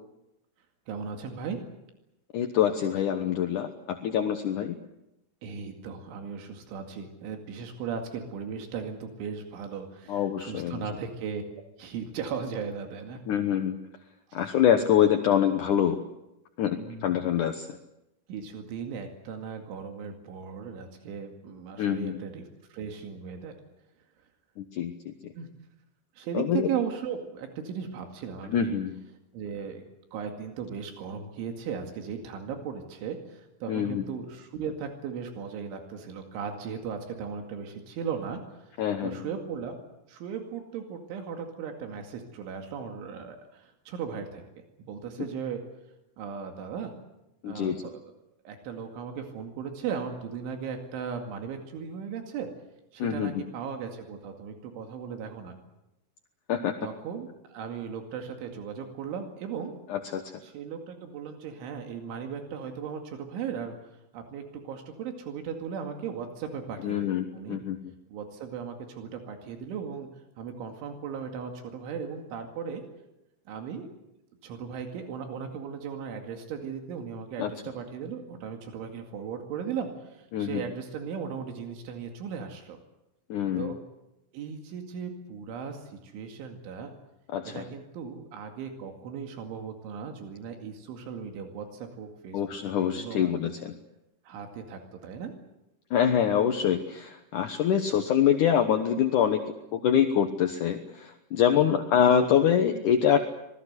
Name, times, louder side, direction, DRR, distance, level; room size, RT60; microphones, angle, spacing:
voice 1, 0.9-1.6 5.4-11.4 11.8-13.2 14.4-14.5 15.0-15.1 16.7-17.2 18.3-23.6 25.4-25.5 26.2-28.8 29.3-29.9 30.1-38.4 39.0-39.8 40.1-44.4 44.8-45.6 46.2-46.9 47.4-48.0 48.5-52.5 52.9-55.6 56.8-59.7 60.4-63.7 64.1-67.6 68.1-70.1 70.4-72.8 73.5-73.9 74.4-82.8 83.6-83.8 84.3-86.9 87.5-92.4 92.8-93.3 94.3-95.3 101.5-101.8, right 6 dB, 85° right, 4 dB, 4.7 m, -37 dB
voice 2, 2.3-4.8 10.1-10.8 13.3-13.8 14.3-16.0 16.6-17.7 21.8-22.2 24.6-24.9 26.3-26.7 28.5-29.0 33.7-34.0 38.8-39.2 47.4-47.8 53.0-53.3 56.5-56.7 59.9-60.2 66.8-67.8 77.4-77.5 80.3-80.6 83.3-83.7 87.3-87.6 92.3-93.7 95.9-99.4 99.7-103.2, left 9 dB, 75° left, 6 dB, 1.9 m, -25 dB
25.5 x 20.0 x 8.2 m, 0.91 s
omnidirectional pair, 5.3 m